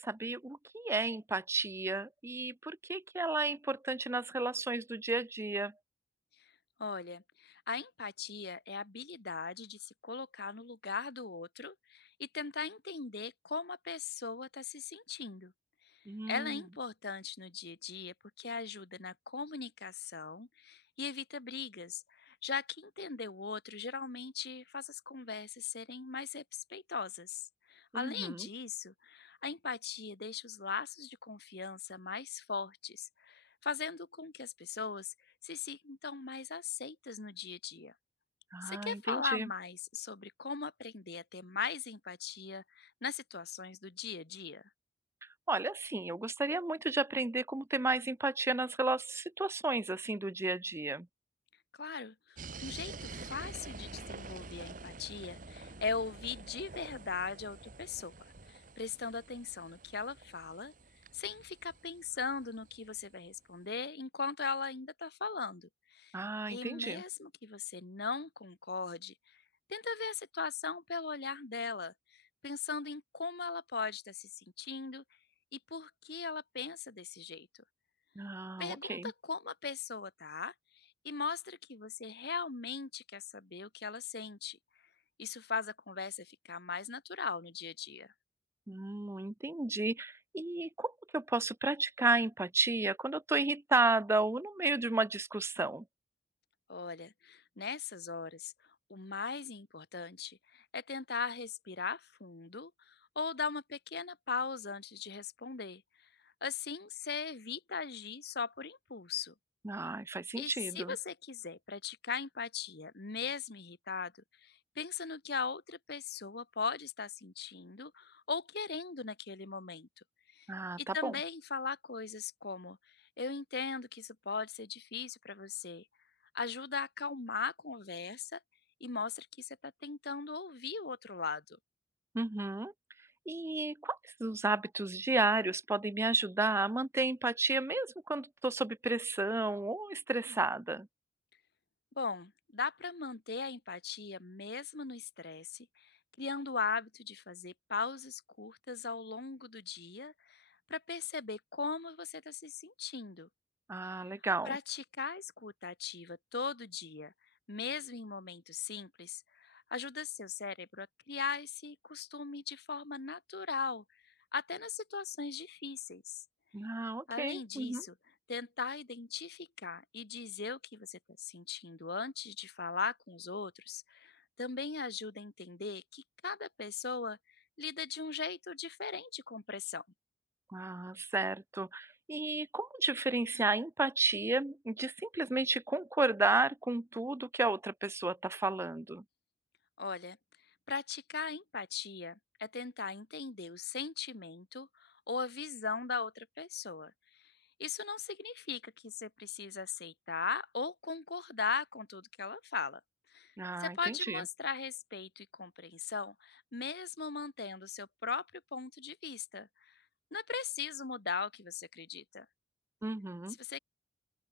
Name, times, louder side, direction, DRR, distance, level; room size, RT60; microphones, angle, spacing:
voice 1, 0.0-5.7 16.1-16.6 27.9-28.5 38.5-39.5 45.5-51.1 66.1-67.0 78.2-79.1 88.7-95.8 109.6-111.0 120.5-121.1 132.1-132.7 133.3-140.9 153.7-154.6 166.5-167.8 180.5-189.0 203.4-204.2 212.8-213.4, right 2 dB, 15° right, 0.5 m, -33 dB
voice 2, 6.8-15.5 16.3-35.1 35.4-37.9 38.6-44.7 51.8-58.1 58.5-60.7 61.1-66.1 66.5-69.1 69.7-75.0 75.5-77.5 78.6-80.5 81.0-84.6 85.2-88.1 96.7-98.5 98.9-105.8 106.4-109.3 110.3-114.1 114.4-119.9 120.4-120.5 120.8-122.8 123.2-125.8 126.3-128.4 128.8-131.6 142.0-145.9 146.2-153.3 154.4-157.1 157.5-163.8 164.3-166.2 167.1-167.9 168.3-177.2 177.6-179.8 189.8-190.2 190.7-196.9 197.6-202.8 203.1-203.3 203.6-209.5 210.1-212.3 213.4-213.6, left 5 dB, 60° left, 1.2 m, -39 dB
sound 1, 52.4-63.1, right 3 dB, 45° right, 1.9 m, -48 dB
open air
head